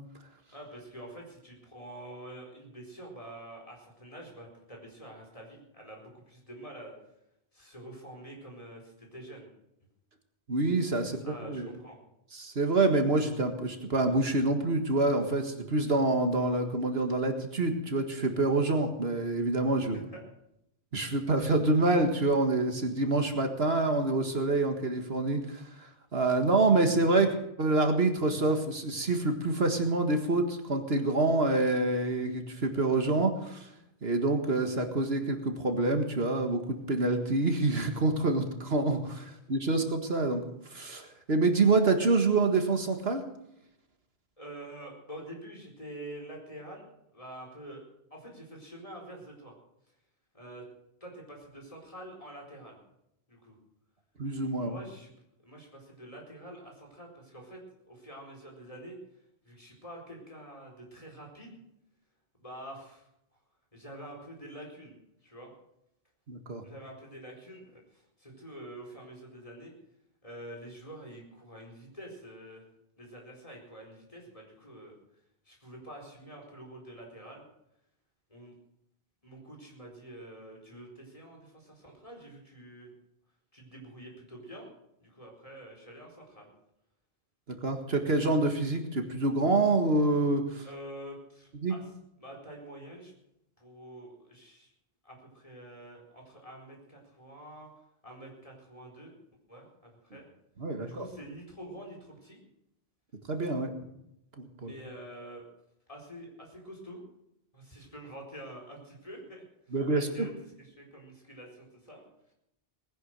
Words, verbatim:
Ah, parce qu'en fait, si tu te prends une blessure, bah, à un certain âge, bah, ta blessure, elle reste à vie. Elle a beaucoup plus de mal à se reformer comme euh, si tu étais jeune. Oui, ça, c'est Ça, je comprends. c'est vrai, mais moi, j'étais un peu- j'étais pas un boucher non plus, tu vois. En fait, c'était plus dans, dans la, comment dire, dans l'attitude, tu vois. Tu fais peur aux gens. Ben, évidemment, je, je veux pas faire de mal, tu vois. On est, c'est dimanche matin, on est au soleil en Californie. Euh, non, mais c'est vrai que l'arbitre sauf- siffle plus facilement des fautes quand tu es grand et que tu fais peur aux gens. Et donc, euh, ça a causé quelques problèmes, tu vois, beaucoup de pénalties contre notre camp, des choses comme ça. Donc. Et mais dis-moi, t'as toujours joué en défense centrale? Euh, bah, au début, j'étais latéral, bah, un peu. En fait, j'ai fait le chemin inverse de toi. Euh, Toi, t'es passé de central en latéral, du coup. Plus ou moins. Moi, je suis, moi, je suis passé de latéral à central parce qu'en fait, au fur et à mesure des années, vu que je suis pas quelqu'un de très rapide, bah, pff, j'avais un peu des lacunes, tu vois. D'accord. J'avais un peu des lacunes, euh, surtout euh, au fur et à mesure des années. Euh, les joueurs, ils courent à une vitesse, euh, les adversaires, ils courent à une vitesse, bah, du coup, euh, je pouvais pas assumer un peu le rôle de latéral. On- Mon coach il m'a dit euh, tu veux t'essayer en défenseur central? J'ai vu que tu, tu te débrouillais plutôt bien. Du coup, après, euh, je suis allé en central. D'accord. Tu as quel genre de physique? Tu es plutôt grand ou euh, Euh, pff, à physique? s- ma taille moyenne, je, pour, je- à peu près euh, entre un mètre quatre-vingts, un mètre quatre-vingt-deux, ouais, à peu près. Oui, Du coup, d'accord. c'est ni trop grand ni trop petit, C'est très bien, ouais. Pour- pour- mais euh, assez, assez costaud, si je peux me vanter un, un petit peu, Ben, bien avec sûr. euh, tout ce que je fais comme musculation, tout ça.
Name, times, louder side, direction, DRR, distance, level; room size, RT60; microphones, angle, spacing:
voice 1, 0.5-6.9 7.5-9.5 11.0-12.0 19.9-20.2 27.2-27.4 44.4-47.8 48.1-49.5 50.3-50.6 51.0-52.8 53.3-53.6 54.5-55.1 55.4-59.0 59.4-61.6 62.4-63.1 63.7-65.0 65.2-65.5 66.6-69.7 70.2-72.6 73.0-75.0 75.4-77.4 78.3-78.6 79.2-82.9 83.5-84.7 85.0-86.5 90.7-91.8 92.2-93.1 93.6-94.7 95.0-97.7 98.0-99.1 99.5-100.3 100.8-102.4 104.6-105.4 105.9-107.0 107.5-110.3 110.6-112.0, right 1 dB, 35° left, 0 dB, 4.5 m, -47 dB
voice 2, 10.5-11.7 12.3-20.0 20.9-33.7 34.0-40.4 40.7-43.2 54.2-54.7 66.3-66.6 87.5-90.7 91.6-91.7 100.6-101.0 103.3-103.7 104.4-104.7 109.7-110.3, right 2 dB, 75° right, 5 dB, 2.0 m, -27 dB
19.5 x 10.0 x 6.5 m, 0.81 s
omnidirectional pair, 1.1 m